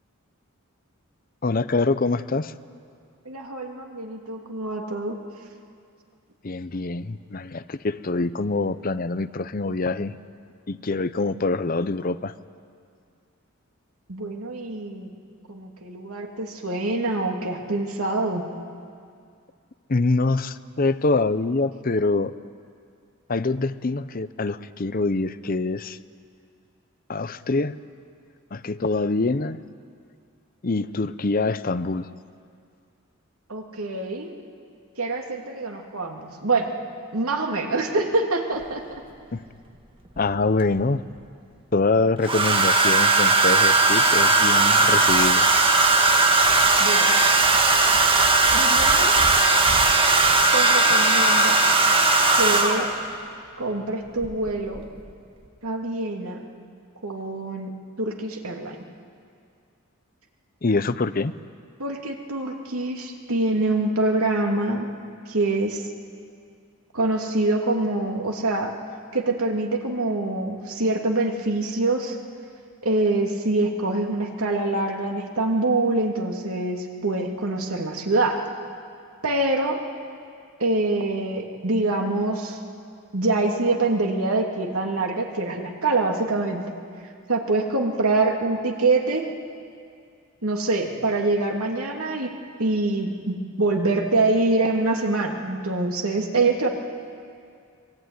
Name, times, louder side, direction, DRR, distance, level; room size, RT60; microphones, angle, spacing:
voice 1, 1.4-2.5 6.4-10.1 10.7-12.3 19.9-22.3 23.3-26.0 27.1-27.8 28.5-29.6 30.6-32.1 39.3-39.4 40.2-41.0 41.7-45.5 45.9-46.0 60.6-61.3, left 3 dB, 40° left, 12 dB, 0.7 m, -25 dB
voice 2, 3.2-5.2 14.1-15.1 15.5-18.5 33.5-34.3 35.0-36.7 37.1-38.8 46.8-47.1 48.5-49.2 50.5-51.6 52.4-52.9 53.6-54.8 55.6-56.4 57.0-57.7 58.0-58.8 61.8-64.9 65.3-65.9 66.9-68.7 69.1-72.2 72.8-78.4 79.2-79.8 80.6-82.6 83.1-86.7 87.3-89.2 90.4-92.3 92.6-96.7, right 2 dB, 90° right, 2 dB, 2.8 m, -25 dB
Domestic sounds home sounds, 38.6-38.7 40.2-40.8 42.2-53.0 54.2-54.5 54.8-55.1, right 3 dB, 25° right, 1.6 m, -18 dB
24.5 x 21.0 x 9.7 m, 2.3 s
head